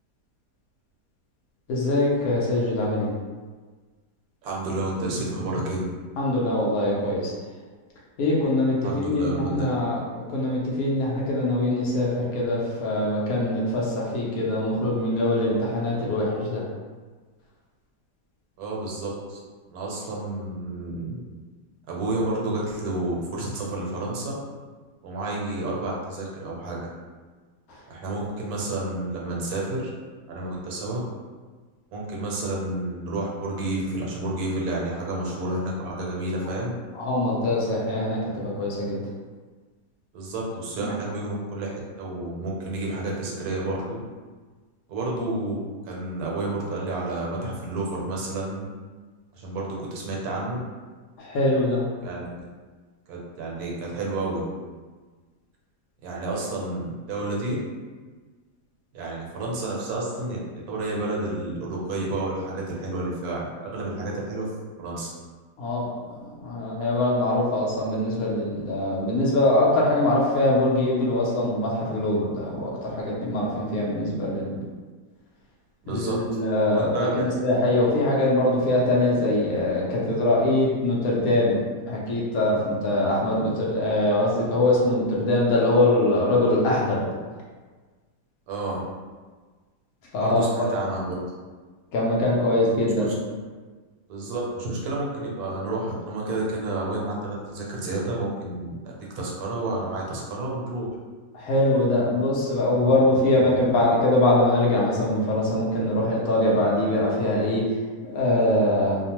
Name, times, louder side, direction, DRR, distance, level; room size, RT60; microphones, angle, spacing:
voice 1, 1.7-3.1 6.2-7.3 8.2-16.6 36.9-39.0 40.8-40.9 51.2-51.8 65.6-66.1 66.4-74.6 75.9-87.0 90.1-90.7 91.9-93.2 101.3-107.6 108.0-109.0, left 1 dB, 70° left, -4 dB, 1.0 m, -23 dB
voice 2, 4.4-5.8 8.8-9.7 18.6-19.4 19.7-21.2 21.9-24.4 25.0-26.9 27.9-29.9 30.3-31.0 31.9-36.7 40.1-44.0 44.9-45.6 45.9-48.6 49.3-50.6 52.0-52.2 53.1-54.4 56.0-57.6 58.9-64.5 64.8-65.1 75.8-76.2 76.6-77.1 88.5-88.8 90.2-91.1 92.9-93.1 94.1-100.9 102.8-102.9 103.5-103.6, right 2 dB, 70° right, -3 dB, 1.1 m, -30 dB
2.9 x 2.1 x 2.8 m, 1.4 s
omnidirectional pair, 1.8 m